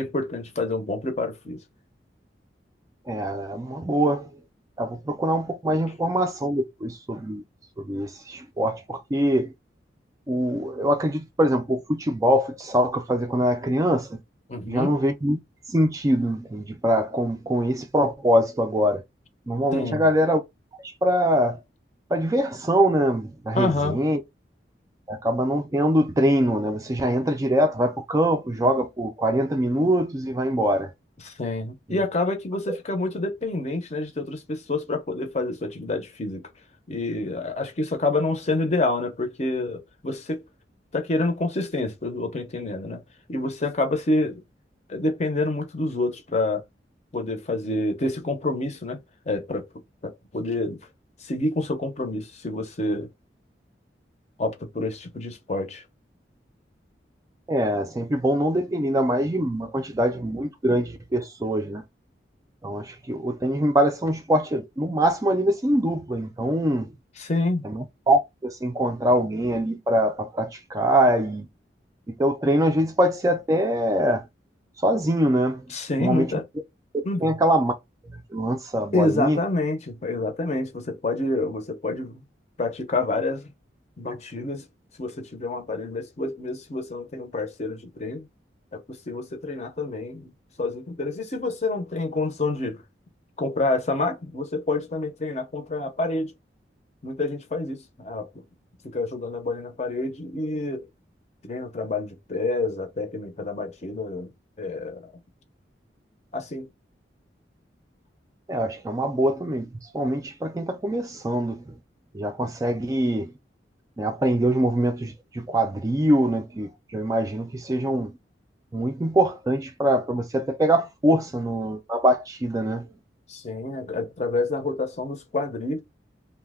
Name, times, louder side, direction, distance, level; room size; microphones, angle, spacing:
voice 1, 0.0-1.6 14.5-14.9 19.7-20.0 23.5-24.0 31.3-36.4 36.9-40.4 40.9-43.0 43.3-44.4 44.9-46.6 47.1-49.0 49.3-49.6 50.0-50.8 51.2-53.1 54.4-55.8 67.2-67.6 75.7-76.4 77.0-77.3 78.9-82.2 82.6-83.4 84.0-84.6 85.0-88.3 88.7-90.3 90.6-92.8 93.4-96.3 97.0-98.3 98.9-100.8 101.4-104.3 104.6-105.1 106.3-106.7 123.3-125.8, left 2 dB, 40° left, 0.6 m, -28 dB
voice 2, 3.1-4.3 4.8-7.4 7.8-9.5 10.3-14.2 14.7-15.4 15.7-19.0 19.5-20.4 20.8-21.6 22.1-24.2 25.1-30.9 31.9-32.0 57.5-61.8 62.6-66.9 67.6-71.5 72.1-74.2 74.8-75.7 76.0-76.4 77.2-77.7 78.3-79.4 108.5-109.7 109.9-111.7 112.1-113.3 114.0-118.1 118.7-122.9, right 1 dB, 20° right, 0.3 m, -23 dB
2.7 x 2.1 x 3.4 m
head